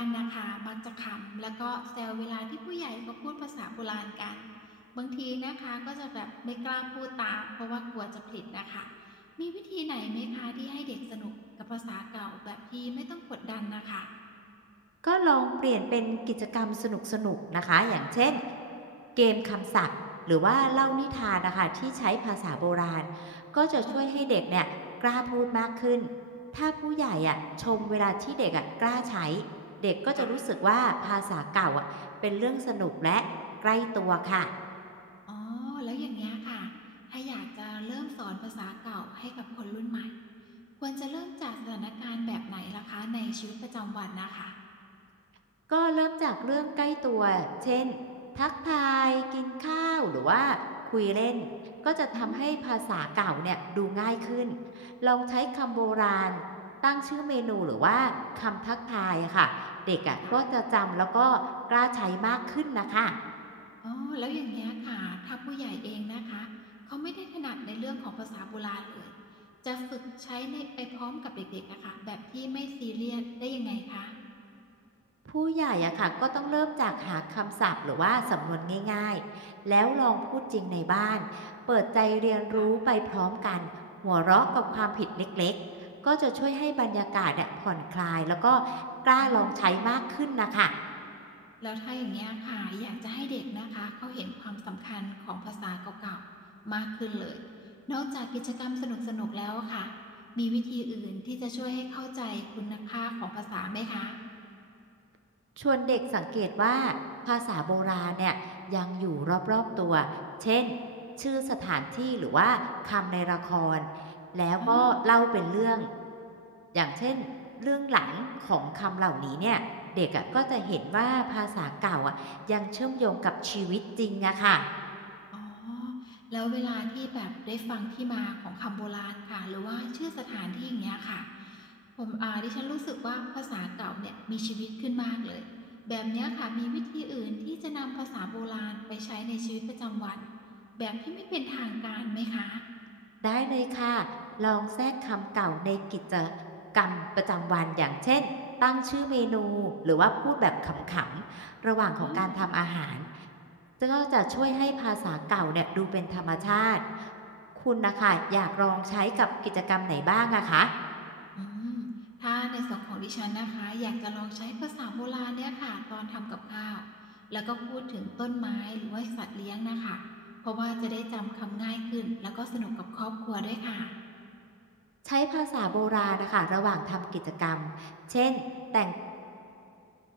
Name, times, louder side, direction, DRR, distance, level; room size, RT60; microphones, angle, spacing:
voice 1, 0.0-4.5 4.9-8.9 9.4-11.3 11.6-14.1 23.8-24.2 30.1-30.4 35.3-36.7 37.1-40.1 40.8-44.5 52.1-52.6 60.2-60.4 63.8-66.5 66.9-69.1 69.6-74.1 82.5-82.7 89.2-89.7 91.6-96.2 96.6-97.4 97.9-99.9 100.4-104.2 114.6-115.0 125.3-135.4 135.9-140.3 140.8-142.6 152.0-152.4 161.3-161.9 162.2-166.9 167.3-170.0 170.4-174.0, left 1 dB, 20° left, 4 dB, 0.8 m, -36 dB
voice 2, 15.0-18.4 19.2-19.9 20.3-24.7 25.0-26.1 26.5-29.4 29.8-33.2 33.6-34.5 45.7-48.0 48.4-50.6 50.9-51.5 51.8-56.4 56.8-59.5 59.9-61.4 61.7-63.2 75.3-83.7 84.0-85.5 86.0-90.7 105.6-106.9 107.3-108.4 108.7-110.1 110.4-110.7 111.2-112.6 112.8-113.9 114.3-115.9 116.7-117.3 117.6-119.6 119.9-124.6 143.2-144.1 144.4-146.3 146.7-148.3 148.6-153.1 153.8-157.1 157.6-160.7 175.1-178.4 178.7-178.9, right 4 dB, 55° right, 10 dB, 0.6 m, -27 dB
19.5 x 9.6 x 5.5 m, 2.7 s
head